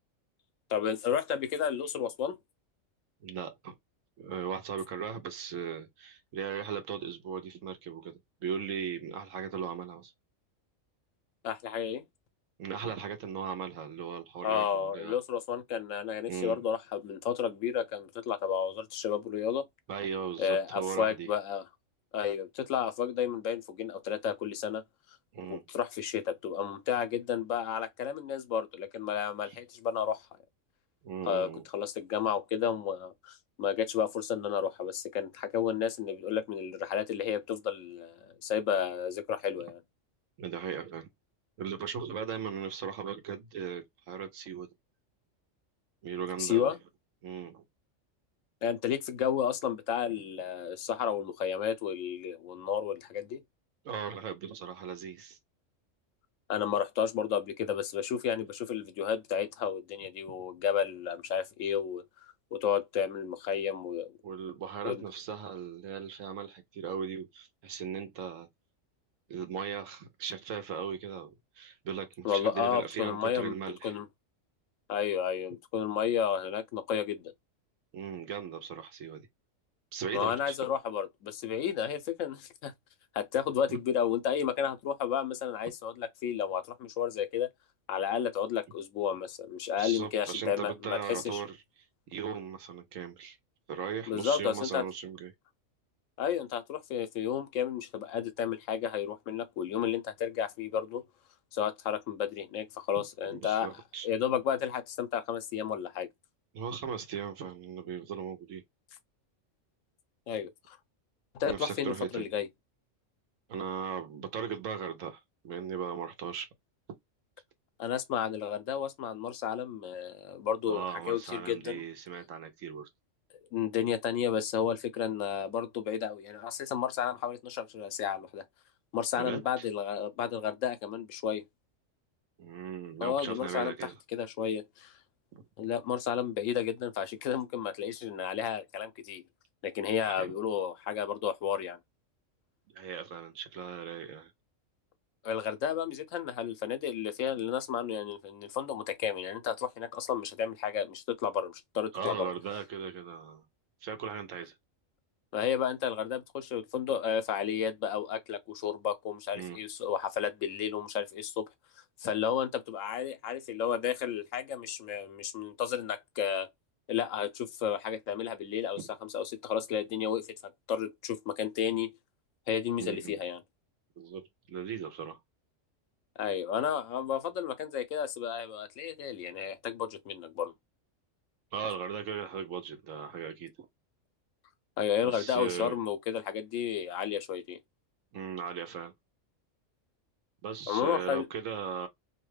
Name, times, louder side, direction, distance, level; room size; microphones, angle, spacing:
voice 1, 0.7-2.4 11.4-12.0 14.4-19.6 20.4-21.6 22.1-24.8 25.4-30.3 31.2-39.8 46.4-46.8 48.6-53.4 56.5-62.0 62.5-64.1 64.8-65.0 72.2-74.1 74.9-77.3 80.1-82.7 83.1-87.5 87.9-91.4 94.1-94.8 96.2-101.0 101.5-106.1 110.3-110.8 111.4-112.5 117.8-121.8 123.5-128.4 128.9-131.4 133.0-134.9 135.6-139.2 139.6-141.8 145.2-152.2 155.3-161.4 162.0-166.5 166.9-168.9 169.1-170.3 170.7-171.9 172.5-173.4 176.2-180.5 184.8-187.6 190.7-191.2, left 8 dB, 85° left, 1.0 m, -32 dB
voice 2, 3.2-3.7 4.2-10.1 12.6-15.2 16.3-16.6 19.9-21.3 25.3-25.6 29.4-29.5 31.0-31.6 40.4-41.1 41.6-44.7 46.0-46.8 47.2-47.6 53.8-55.4 64.2-68.5 69.3-74.0 77.9-79.3 79.9-80.6 83.7-83.8 89.8-91.6 92.1-93.4 93.7-95.3 102.9-103.0 103.3-104.1 106.5-108.6 111.5-112.3 113.5-116.5 120.7-122.9 129.2-129.7 132.4-133.9 135.3-135.4 140.0-140.3 142.7-144.3 151.9-153.4 153.8-154.5 159.3-159.6 168.8-168.9 172.8-173.2 174.0-175.2 181.5-183.5 185.0-185.8 188.1-188.9 190.4-191.9, right 7 dB, 80° right, 1.1 m, -38 dB
2.7 x 2.1 x 3.2 m
omnidirectional pair, 1.3 m